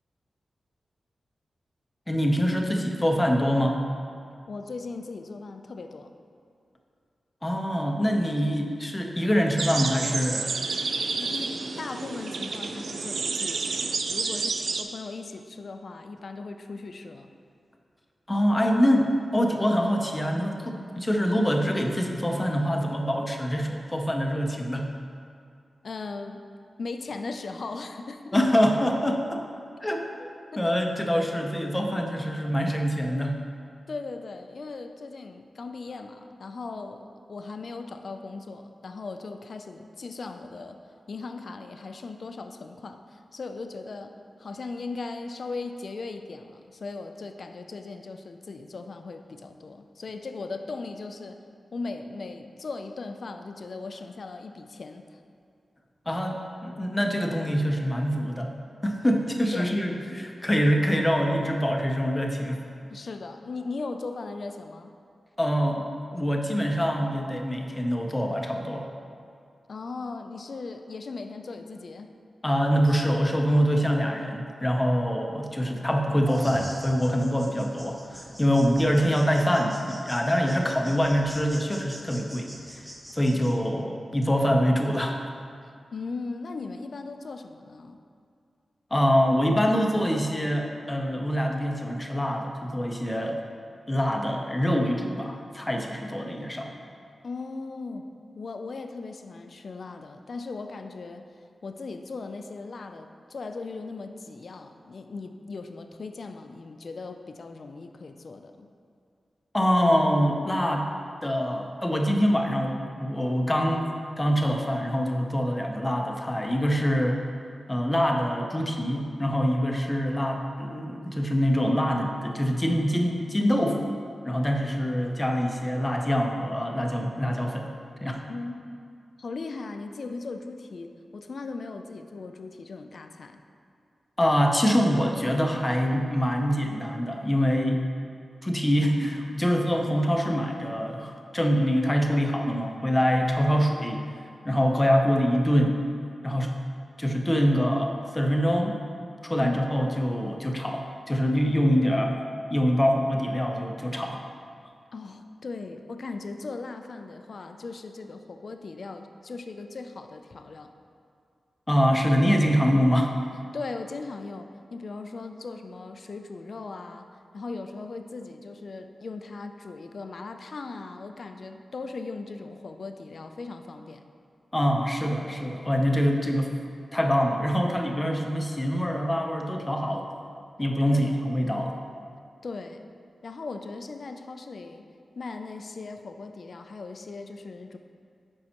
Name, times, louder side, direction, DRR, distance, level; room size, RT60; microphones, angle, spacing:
voice 1, 2.1-3.8 7.4-10.5 18.3-24.9 28.3-29.4 29.8-30.3 30.6-33.4 56.1-58.5 58.8-62.6 65.4-68.9 72.4-82.5 82.7-82.8 83.1-85.2 88.9-93.4 93.9-96.7 109.5-110.9 111.2-113.9 114.2-117.2 117.7-123.9 124.2-127.7 128.0-128.2 134.2-137.8 138.4-144.0 144.4-145.8 146.2-146.5 147.0-148.8 149.2-152.2 152.5-154.2 161.7-163.1 174.5-176.5 176.9-180.1 180.6-181.7, equal, 15° left, 2 dB, 0.6 m, -25 dB
voice 2, 4.5-6.1 11.1-17.3 25.8-26.5 26.8-28.4 30.5-30.9 33.9-40.8 41.1-51.4 51.7-55.2 59.5-59.8 62.9-65.0 69.7-72.2 85.9-88.0 97.2-98.1 98.4-101.3 101.6-108.7 128.3-128.8 129.2-133.4 149.4-149.7 154.9-160.7 163.5-167.1 167.3-174.0 180.9-181.2 182.4-182.8 183.2-184.8 185.2-187.8, left 3 dB, 60° left, 7 dB, 0.4 m, -38 dB
sound 1, 9.6-14.8, right 4 dB, 70° right, 0.4 m, -30 dB
sound 2, 76.3-83.5, equal, 10° right, 0.9 m, -44 dB
9.3 x 5.3 x 2.9 m, 2.3 s
wide cardioid pair, 120°, 0 cm